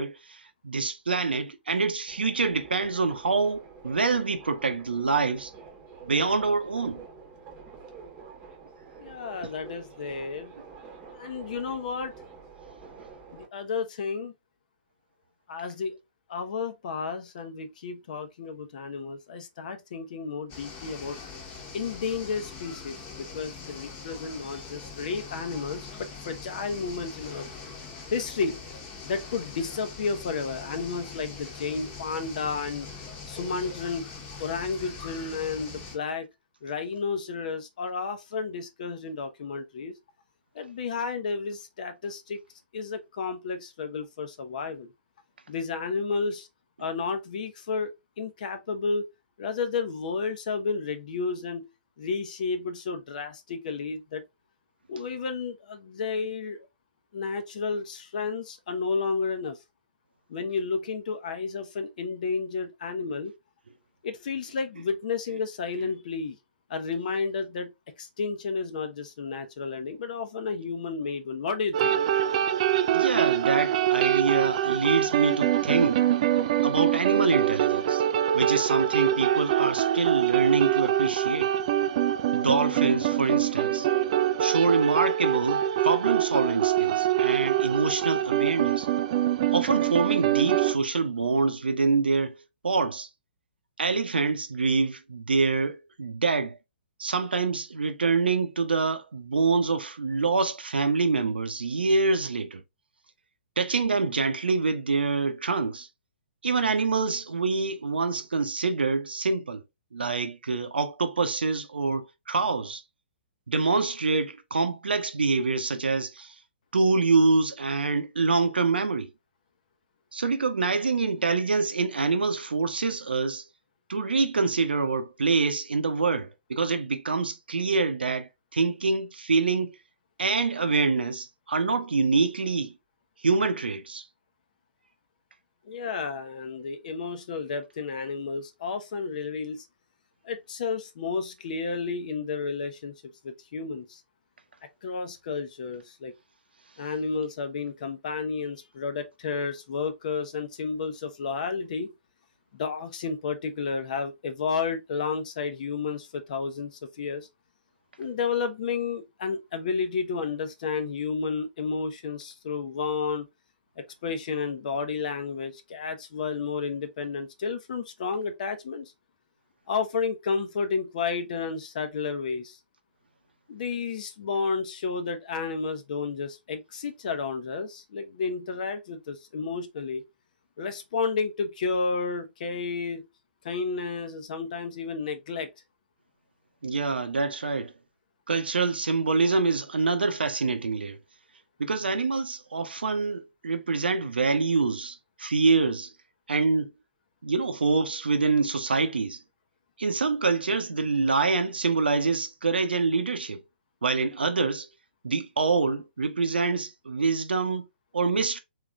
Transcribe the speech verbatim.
this planet, and its future depends on how well we protect the lives beyond our own. Yeah, that is there. And you know what? The other thing, as the hour pass and we keep talking about animals, I start thinking more deeply about endangered species because they represent not just rare animals but fragile moments in our history that could disappear forever. Animals like the giant panda and Sumatran orangutan and the black rhinoceros are often discussed in documentaries. Yet behind every statistic is a complex struggle for survival. These animals are not weak for incapable, rather their worlds have been reduced and reshaped so drastically that even uh, their natural strengths are no longer enough. When you look into eyes of an endangered animal, it feels like witnessing a silent plea, a reminder that extinction is not just a natural ending, but often a human made one. What do you think? Yeah, that idea leads me to think about animal intelligence, which is something people are still learning to appreciate. Dolphins, for instance, show remarkable problem solving skills and emotional awareness, often forming deep social bonds within their pods. Elephants grieve their dead, sometimes returning to the bones of lost family members years later, touching them gently with their trunks. Even animals we once considered simple, like uh, octopuses or crows, demonstrate complex behaviors such as tool use and long term memory. So, recognizing intelligence in animals forces us to reconsider our place in the world because it becomes clear that thinking, feeling, and awareness are not uniquely human traits. Yeah, and the emotional depth in animals often reveals itself most clearly in their relationships with humans across cultures. Like animals have been companions, protectors, workers, and symbols of loyalty. Dogs, in particular, have evolved alongside humans for thousands of years, developing an ability to understand human emotions through warmth, expression, and body language. Cats, while more independent, still from strong attachments, offering comfort in quieter and subtler ways. These bonds show that animals don't just exist around us, like they interact with us emotionally, responding to cure, care, kindness, and sometimes even neglect. Yeah, that's right. Cultural symbolism is another fascinating layer because animals often represent values, fears, and you know hopes within societies. In some cultures, the lion symbolizes courage and leadership, while in others, the owl represents wisdom or mystery.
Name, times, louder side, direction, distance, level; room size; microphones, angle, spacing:
voice 1, 0.0-5.5 6.0-7.0 65.8-65.9 72.9-76.0 76.6-78.0 78.3-81.5 82.3-83.9 84.4-88.9 89.5-92.3 92.6-93.1 93.8-96.6 97.0-102.6 103.6-105.9 106.4-109.6 109.9-112.8 113.5-116.3 116.7-119.1 120.1-123.4 123.9-129.8 130.2-132.7 133.2-134.1 186.6-187.7 188.3-191.0 191.6-195.9 196.3-196.7 197.2-199.2 199.8-203.4 203.8-204.7 205.0-207.7 207.9-208.4, right 4 dB, 70° right, 0.8 m, -25 dB
Subway metro underground, 2.1-13.5, right 5 dB, 20° right, 1.1 m, -47 dB
voice 2, 9.0-10.5 11.1-12.1 13.3-14.3 15.5-16.0 16.3-21.2 21.7-27.5 28.1-28.6 29.0-32.9 33.3-34.1 34.4-36.3 36.6-39.9 40.5-42.4 42.7-44.9 45.5-46.5 46.8-47.9 48.2-49.0 49.4-51.7 52.0-54.2 54.9-56.7 57.1-59.6 60.3-63.3 64.0-66.4 66.7-67.7 68.0-72.0 135.7-139.7 140.2-142.9 143.2-144.0 144.8-146.1 146.8-151.9 152.5-156.7 157.0-157.3 158.0-163.3 164.0-168.9 169.7-172.6 173.5-180.0 180.6-183.1 183.4-185.5, left 5 dB, 50° left, 0.9 m, -31 dB
sound 1, 20.5-36.0, left 5 dB, 25° left, 1.2 m, -42 dB
sound 2, 71.7-90.8, right 12 dB, 40° right, 0.3 m, -24 dB
3.7 x 3.3 x 3.4 m
figure-of-eight pair, 120°, 6 cm